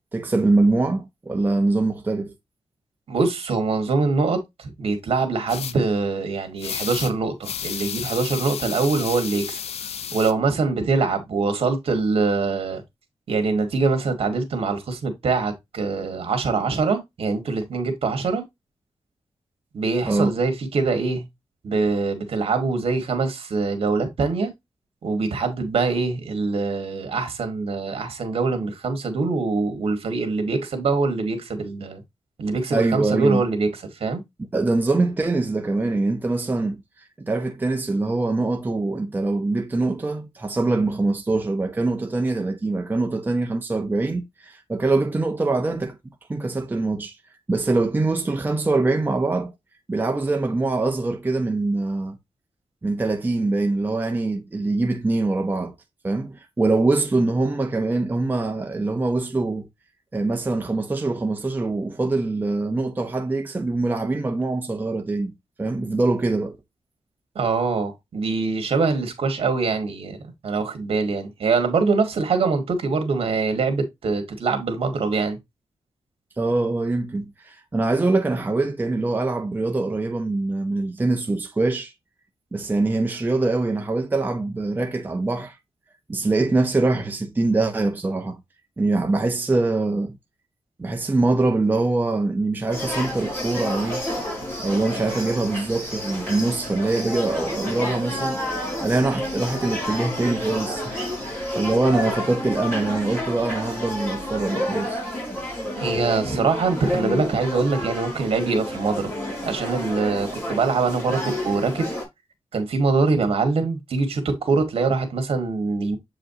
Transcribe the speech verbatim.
تكسب المجموعة ولا نظام مختلف؟ بص، هو نظام النقط بيتلعب لحد آه، يعني حداشر نقطة. اللي يجيب حداشر نقطة الأول هو اللي يكسب. ولو مثلا بتلعب ووصلت ال يعني النتيجة مثلا اتعادلت مع الخصم بتاعك آه، عشرة عشرة، يعني انتوا الاتنين جبتوا عشرة، بيحصل اه. زي في كده ايه، ب- بتلعبوا زي خمس آه، جولات تانية. وبيتحدد بقى ايه ال- احسن احسن جولة من الخمسة دول، و- والفريق اللي بيكسب بقى هو اللي بيكسب ال- اللي بيكسب ايوه، الخمسة دول هو ايوه. اللي بيكسب، فاهم؟ ده, ده نظام التنس ده كمان، يعني انت مثلا، انت عارف التنس اللي هو نقطه، انت لو جبت نقطة تحسب لك ب خمستاشر، بعد كده نقطة تانية تلاتين، بعد كده نقطة تانية خمسة وأربعين، بعد كده لو جبت نقطة بعدها انت تكون كسبت الماتش. بس لو اتنين وصلوا ل خمسة وأربعين مع بعض بيلعبوا زي مجموعة أصغر كده من من تلاتين باين، اللي هو يعني اللي يجيب اتنين ورا بعض، فاهم؟ ولو وصلوا ان هم كمان هم اللي هم وصلوا آه، مثلا خمستاشر و15 وفاضل آه، نقطة وحد يكسب، يقوموا لاعبين مجموعة مصغرة تاني، فاهم؟ يفضلوا كده بقى. اه، دي شبه الاسكواش قوي يعني. انا واخد بالي يعني، هي انا برضو نفس الحاجة منطقي برضو، ما هي لعبة تتلعب بالمضرب يعني. اه، اه، يمكن. انا عايز اقول لك، انا حاولت يعني اللي هو العب رياضة قريبة من من التنس والسكواش، بس يعني هي مش رياضة قوي. انا حاولت العب راكت على البحر، بس لقيت نفسي رايح في ستين داهية بصراحة. يعني بحس بحس المضرب اللي هو اني مش عارف اسنطر الكورة عليه، او اللي هو مش عارف اجيبها بالظبط في النص، فاللي هي باجي اضربها مثلا الاقيها راحت راحت الاتجاه تاني خالص. فاللي هو انا فقدت الامل، يعني قلت بقى انا هفضل اتفرج وخلاص. هي الصراحة انت خلي بالك، عايز اقول لك يعني ممكن اللعب يبقى في المضرب. عشان ال- كنت بلعب انا برضه راكت. كان في مضارب يا معلم، تيجي تشوط الكورة تلاقيها راحت مثلا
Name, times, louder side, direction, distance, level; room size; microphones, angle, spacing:
voice 1, 0.1-2.3 20.0-20.3 32.7-33.4 34.5-36.8 37.2-46.0 46.3-47.2 47.5-49.5 49.9-52.2 52.8-55.7 56.0-59.7 60.1-65.3 65.6-66.5 76.4-81.9 82.5-85.6 86.1-88.4 88.8-90.2 90.8-94.0 94.6-101.1 101.5-105.0, right 2 dB, 20° right, 0.7 m, -23 dB
voice 2, 3.1-9.6 10.1-12.8 13.3-18.4 19.7-21.3 21.6-24.5 25.0-32.0 32.4-33.7 34.0-34.2 67.4-75.4 105.7-109.1 109.4-111.9 112.5-116.0, right 4 dB, 65° right, 1.8 m, -23 dB
sound 1, 5.5-5.7 6.6-7.1 7.4-10.3, left 8 dB, 80° left, 0.5 m, -32 dB
sound 2, 92.7-112.0, left 1 dB, 20° left, 4.3 m, -30 dB
7.7 x 4.9 x 2.8 m
wide cardioid pair, 160°, 10 cm